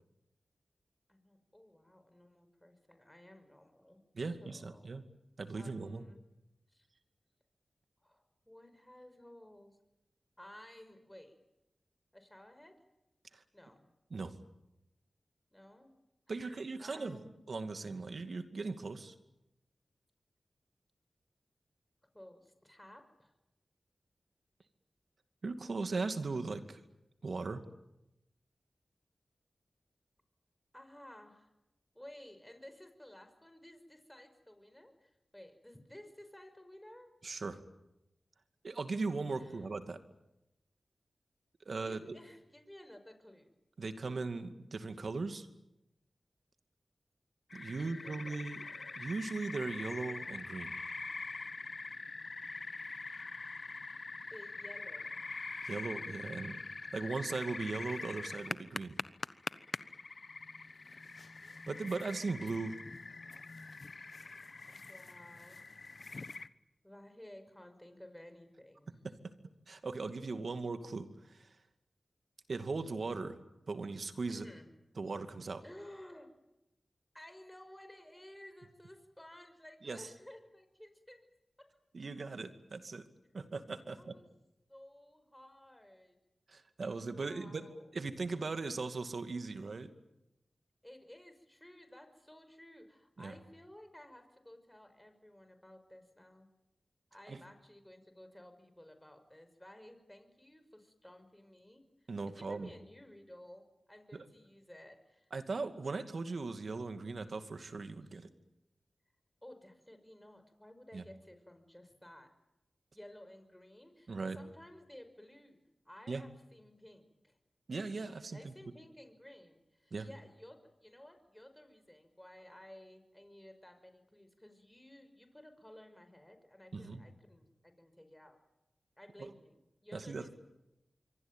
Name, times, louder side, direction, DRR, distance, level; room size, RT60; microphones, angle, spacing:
voice 1, 1.1-4.0 4.4-5.1 5.5-6.2 6.7-6.8 8.0-9.8 10.4-11.4 12.1-12.8 13.5-13.8 15.5-15.9 16.3-16.5 16.8-17.4 22.1-23.3 30.7-31.5 31.9-37.1 39.4-39.7 41.8-43.5 47.8-49.0 54.3-55.2 64.9-65.6 66.8-69.0 74.3-74.7 75.6-76.3 77.1-81.3 81.6-81.7 83.9-84.3 84.7-86.2 87.1-87.9 90.8-96.5 97.1-101.8 102.3-105.3 109.4-112.3 112.9-115.6 115.9-117.4 118.3-128.4 129.0-130.3, left 1 dB, 10° left, 8 dB, 5.7 m, -55 dB
voice 2, 4.1-5.0 5.4-6.0 13.3-13.4 14.1-14.3 16.3-17.2 17.5-19.1 25.4-26.8 27.2-27.6 37.2-37.6 38.6-40.0 41.7-42.2 43.8-45.5 47.5-48.6 49.0-50.8 55.6-56.6 56.9-59.0 61.7-62.8 69.0-69.1 69.7-71.5 72.5-73.4 73.7-74.4 75.0-75.6 79.8-80.1 81.9-83.0 83.3-84.1 86.5-89.9 93.2-93.3 97.3-97.4 102.1-102.7 104.1-104.2 105.3-108.3 110.9-111.0 114.1-114.4 116.1-116.2 117.7-118.5 119.9-120.1 126.7-127.0 129.2-129.3 129.9-130.3, right 3 dB, 70° right, 9 dB, 2.4 m, -39 dB
sound 1, 47.5-66.5, left 3 dB, 60° left, 1.1 m, -44 dB
26.5 x 23.5 x 9.1 m, 0.92 s
cardioid pair, 45°, 0 cm